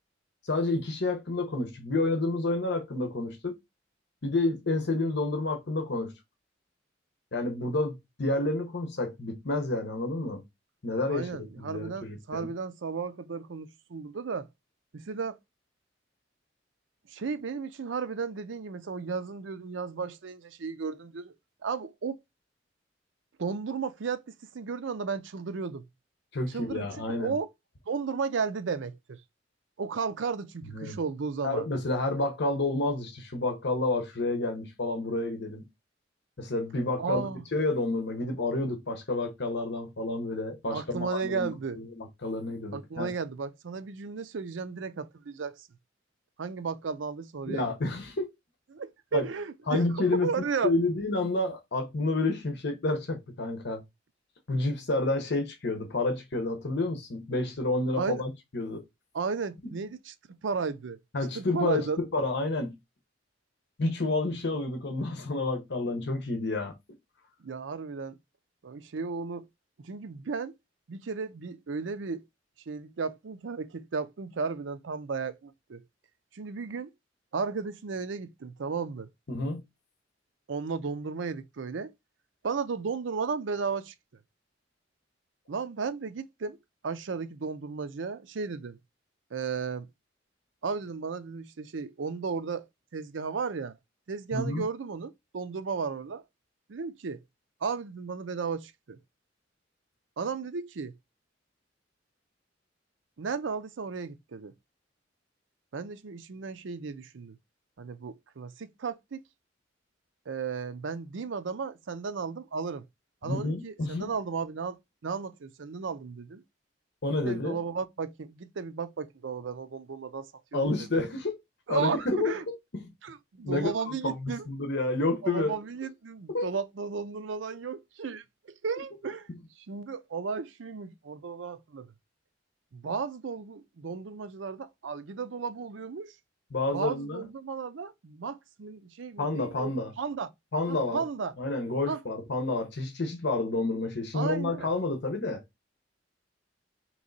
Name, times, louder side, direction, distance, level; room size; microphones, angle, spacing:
voice 1, 0.5-3.6 4.2-6.1 7.3-10.4 10.8-12.5 26.3-27.3 30.7-31.0 31.4-35.7 36.4-43.1 47.5-48.3 49.1-49.2 49.7-50.3 50.6-53.8 54.5-58.8 61.1-62.8 63.8-66.7 79.3-79.6 94.3-94.7 113.2-114.1 117.0-117.6 120.5-121.3 121.7-122.9 123.4-125.6 126.3-126.5 136.5-137.2 139.2-139.9 140.5-141.0 141.4-145.4, left 2 dB, 65° left, 0.9 m, -29 dB
voice 2, 11.0-14.5 14.9-15.4 17.1-21.3 21.6-22.2 23.4-24.2 24.5-25.9 26.5-27.5 27.9-29.2 29.8-31.7 37.0-37.4 40.7-41.8 42.7-45.6 46.4-47.7 48.7-50.7 58.0-58.2 59.1-60.1 60.4-61.0 61.3-62.0 67.4-68.2 68.6-69.5 69.8-70.5 70.9-72.2 72.7-75.8 76.3-76.9 77.3-79.1 80.5-81.9 82.4-83.9 85.5-86.6 86.8-88.8 89.3-89.9 90.6-92.7 92.9-93.7 94.1-96.2 96.7-97.2 97.6-99.0 100.2-100.9 103.2-104.5 105.7-107.4 107.8-109.2 110.3-112.8 113.2-116.4 117.2-120.9 121.7-122.4 123.0-124.5 125.2-128.2 128.6-129.3 129.7-131.9 132.7-136.1 136.7-140.3 140.7-141.3 141.9-142.0 144.1-144.7, right 5 dB, 75° right, 0.5 m, -34 dB
3.6 x 3.1 x 3.9 m
head